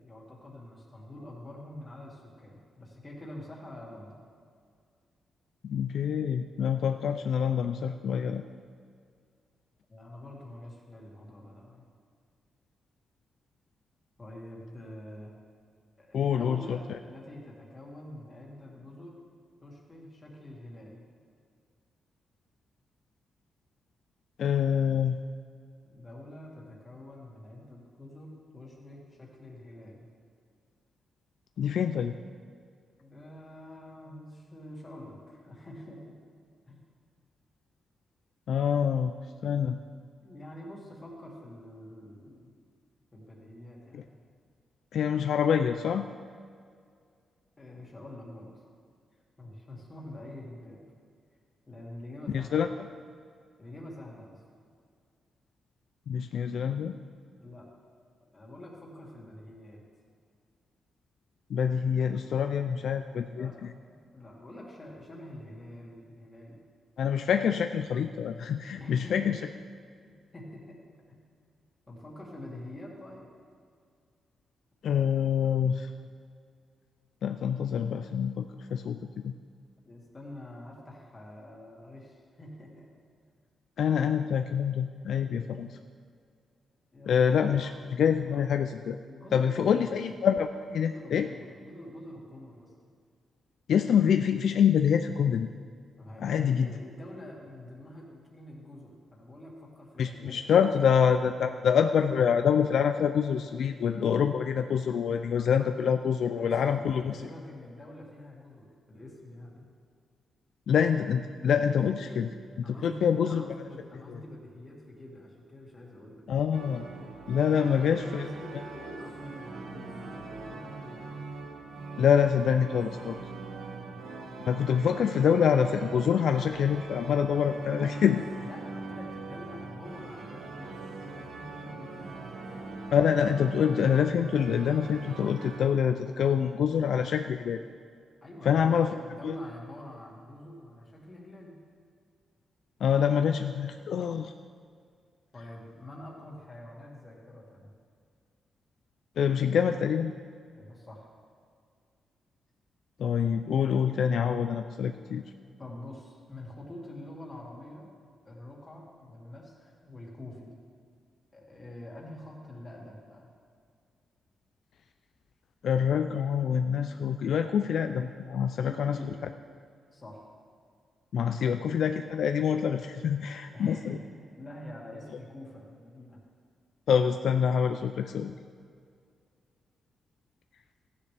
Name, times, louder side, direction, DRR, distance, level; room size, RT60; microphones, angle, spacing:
voice 1, 0.0-4.2 9.9-11.9 14.2-15.3 16.0-19.2 19.6-21.0 25.8-30.1 33.0-36.1 36.7-36.8 40.2-42.6 43.1-44.1 47.6-48.6 49.4-50.8 51.7-52.7 53.6-54.4 57.4-57.7 58.3-59.8 63.2-63.6 63.9-66.6 68.7-69.4 70.0-70.8 71.1-71.2 71.9-73.3 79.8-82.9 86.9-87.1 87.5-87.7 89.0-90.1 90.8-92.7 96.0-100.9 106.3-109.7 112.1-112.2 112.6-116.3 117.5-121.3 127.7-132.2 138.2-141.6 145.3-147.7 150.5-151.1 155.6-157.9 158.2-160.5 161.3-163.3 168.6-169.1 169.9-170.2 171.3-171.6 173.5-176.2, left 1 dB, 25° left, -2 dB, 2.1 m, -46 dB
voice 2, 5.6-8.4 16.1-16.8 24.4-25.2 31.6-32.1 38.5-39.1 39.4-39.8 43.9-44.0 44.9-46.1 52.3-52.7 56.1-57.0 61.5-63.7 67.0-69.4 74.8-75.9 77.2-79.0 79.2-79.3 83.8-85.8 87.1-89.0 89.3-91.3 93.7-95.5 96.2-96.7 100.0-107.2 110.7-112.3 112.8-113.4 116.3-116.8 117.3-118.3 122.0-123.2 124.4-128.2 132.9-137.6 138.4-138.9 139.2-139.4 142.8-144.3 149.2-150.1 153.0-155.2 165.6-169.0 171.1-174.0 176.9-178.3, left 7 dB, 70° left, 7 dB, 0.3 m, -26 dB
sound 1, 116.5-135.6, right 3 dB, 80° right, 1.4 m, -42 dB
14.5 x 9.8 x 3.4 m, 2.2 s
wide cardioid pair, 135°, 0 cm